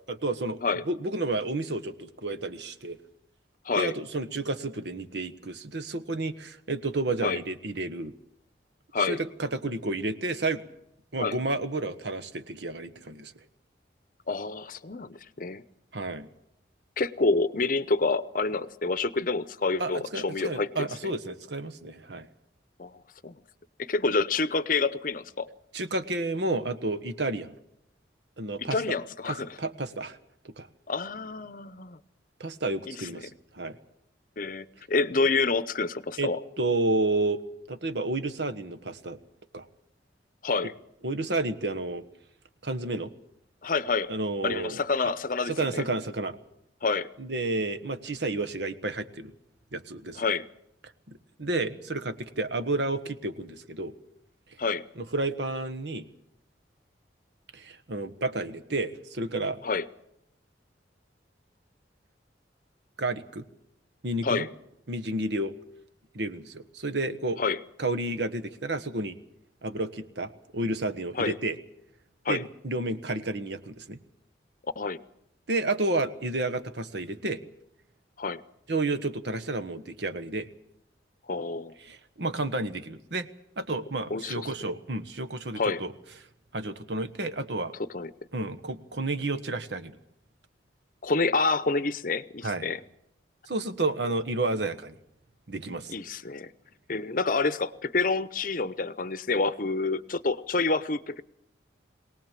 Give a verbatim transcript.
あとはその、はい。ぼ僕の場合、お味噌をちょっと加えたりして、で、あはい。とその中華スープで煮ていく。で、そこに、えっと、豆板醤入れ、はい。入れる。それではい。片栗粉を入れて、最後、まあ、はい。ごま油を垂らして出来上がりって感じですね。ああ、そうなんですね。はい。結構、みりんとか、あれなんですね。和食でも使うあ、あような使い、調味料入って使い、あ、るんですね。あそうですね。使いますね。はい。ああ、そうなんですね。え、結構じゃあ中華系が得意なんですか？中華系も、あとイタリアン。あの、イパスタ、タリアンですか？ パス、パ、パスタとか。ああ、パスタはよくいいっ作ります。すね。はい。えーえ、どういうのを作るんですか、パスタは？えっと、例えばオイルサーディンのパスタとか。おはい。オイルサーディンってあの、缶詰の、はいはい。ああります。の、魚、魚ですよ魚、ね。魚、魚。はい。で、まあ、小さいイワシがいっぱい入ってるやつです。はい。で、それ買ってきて油を切っておくんですけど、はい。フライパンにあのバター入れて、それからはい。ガーリック、ニンニクのはい。みじん切りを入れるんですよ。それで、こはい。う、香りが出てきたら、そこに油を切ったオイルサーディンを入れはい。て、はい。で、両面カリカリに焼くんですね。はい。で、あとは茹で上がったパスタ入れて、はい。醤油をちょっと垂らしたらもう出来上がりで、おー、まあ簡単にできるんです。で、あと、まあ美味しそうですね。塩コショウ、うん、塩コショウでちょはい。っと味を整えて、あとは、整えて。うん、こ小ネギを散らしてあげる。小ネギ、ああ、小ネギっすね。いいっはい。すね。そうすると、あの、色鮮やかにできます。いいっすね。えーなんかあれですか、ペペロンチーノみたいな感じですね。和風。ちょっとちょい和風ペペ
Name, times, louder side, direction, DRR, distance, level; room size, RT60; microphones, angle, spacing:
voice 1, 0.1-0.6 0.9-3.0 3.8-8.1 9.1-10.6 11.1-13.3 15.9-16.3 19.8-22.3 25.7-27.5 28.4-28.8 29.3-30.2 30.4-30.7 32.4-33.8 36.2-37.4 37.7-39.2 39.5-39.7 41.0-42.0 42.6-43.1 44.1-45.1 45.5-46.4 47.2-49.3 49.7-50.3 51.1-53.9 55.0-56.0 57.5-59.6 63.0-63.5 64.0-64.5 64.9-65.5 66.1-67.4 67.8-69.2 69.6-71.6 72.3-74.0 75.5-77.4 78.7-80.5 81.8-83.3 83.6-85.9 86.5-87.7 88.3-90.0 92.4-92.7 93.5-95.0 95.5-95.9, right 2 dB, 70° right, 10 dB, 1.3 m, -31 dB
voice 2, 14.3-15.6 17.0-20.9 22.8-22.9 23.2-23.3 23.8-25.5 28.6-29.6 30.9-32.0 32.9-33.1 34.4-36.4 40.4-40.7 43.6-44.2 44.4-45.8 46.8-47.1 50.2-50.5 54.6-54.8 59.6-59.9 64.2-64.5 67.4-67.6 71.2-71.4 72.2-72.4 74.8-75.0 78.2-78.4 81.3-81.7 84.1-84.7 85.6-85.8 87.9-88.1 91.0-92.8 95.9-96.5 96.9-101.2, left 3 dB, 45° left, 15 dB, 0.8 m, -28 dB
23.0 x 18.5 x 7.5 m, 0.78 s
head